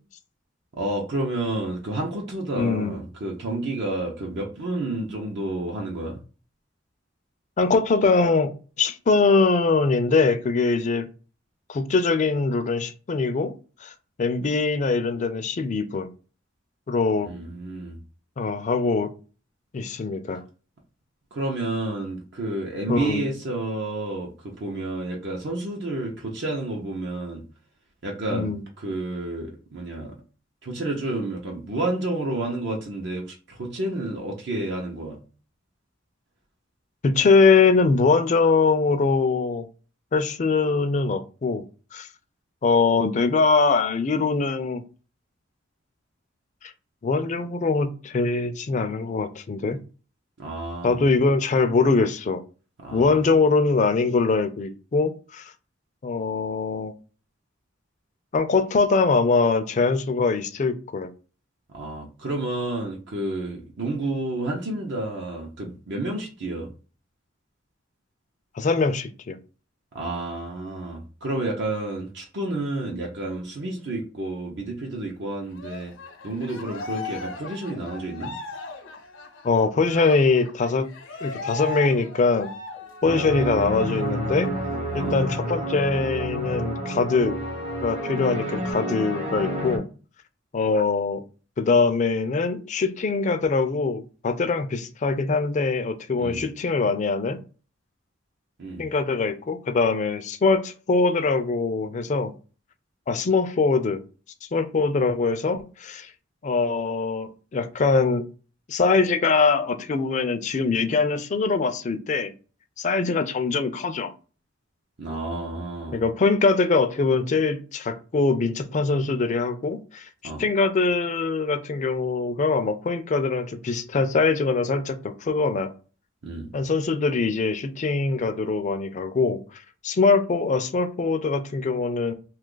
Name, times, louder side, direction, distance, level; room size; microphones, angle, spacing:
voice 1, 0.7-6.2 17.2-18.0 21.3-27.4 28.0-30.2 30.6-35.2 50.4-51.1 52.8-53.2 61.7-66.7 69.9-75.9 76.2-78.3 84.9-85.1 96.2-96.4 98.6-98.8 115.0-116.0 120.2-120.4 126.2-126.5, right 2 dB, 65° right, 0.6 m, -30 dB
voice 2, 2.6-3.0 7.6-8.5 8.8-11.1 11.7-13.5 13.8-16.1 16.9-17.3 18.4-19.1 19.7-20.4 22.9-23.3 28.3-28.6 37.0-39.7 40.1-41.6 41.9-42.1 42.6-44.8 46.6-46.7 47.0-49.8 50.8-52.4 52.9-55.5 56.0-56.9 58.3-61.1 68.6-69.4 79.4-80.9 81.2-82.5 83.0-84.5 84.9-87.4 87.8-89.9 90.5-91.2 91.6-97.4 98.8-102.3 103.1-104.0 104.5-106.1 106.4-108.2 108.7-112.3 112.8-114.1 115.9-120.1 120.4-125.7 126.5-132.1, left 4 dB, 40° left, 0.4 m, -22 dB
Cheering, 75.6-83.5 83.9-84.1 84.5-85.5, left 3 dB, 85° left, 0.7 m, -37 dB
sound 1, 83.0-89.8, right 1 dB, 40° right, 0.9 m, -29 dB
2.8 x 2.4 x 3.8 m
head